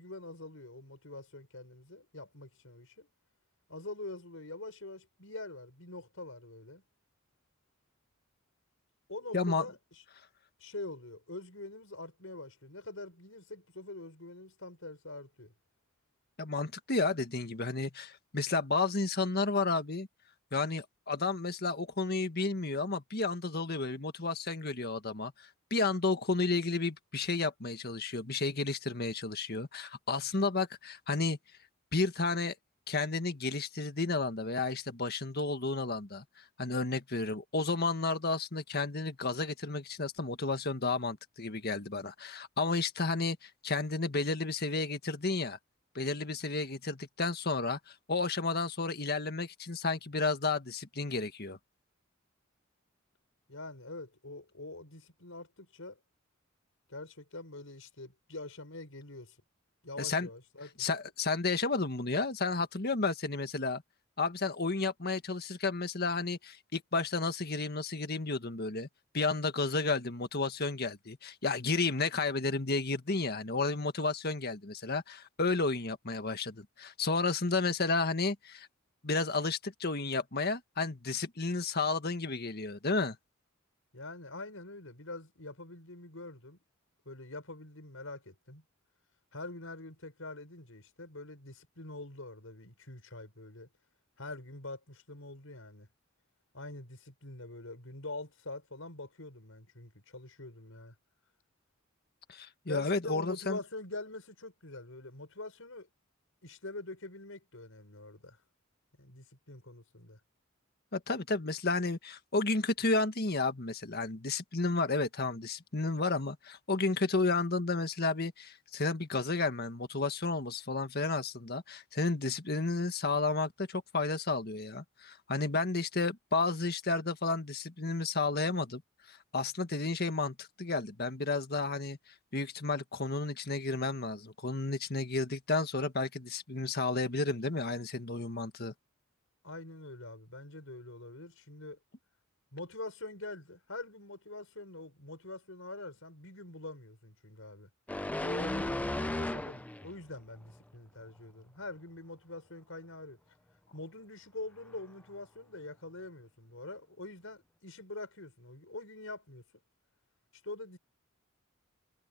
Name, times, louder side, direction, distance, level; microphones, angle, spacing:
voice 1, 0.0-3.1 3.7-6.8 9.1-10.0 10.6-15.5 53.5-56.0 56.9-59.4 59.8-60.9 83.9-86.6 87.1-88.6 89.3-93.7 94.2-95.9 96.5-100.9 102.7-105.9 106.4-108.4 109.0-110.2 139.4-141.8 142.5-147.7 148.2-153.2 153.7-159.4 160.4-160.8, left 2 dB, 80° left, 5.9 m, -44 dB
voice 2, 9.3-9.6 16.4-20.1 20.5-31.4 31.9-32.5 32.9-45.6 45.9-51.6 60.0-60.3 60.8-63.8 64.2-68.9 69.1-78.7 79.0-83.2 102.3-103.6 110.9-128.8 129.1-132.0 132.3-138.7, left 3 dB, 50° left, 1.7 m, -32 dB
sound 1, 147.9-149.9 150.4-150.5, left 1 dB, 5° left, 0.4 m, -35 dB
head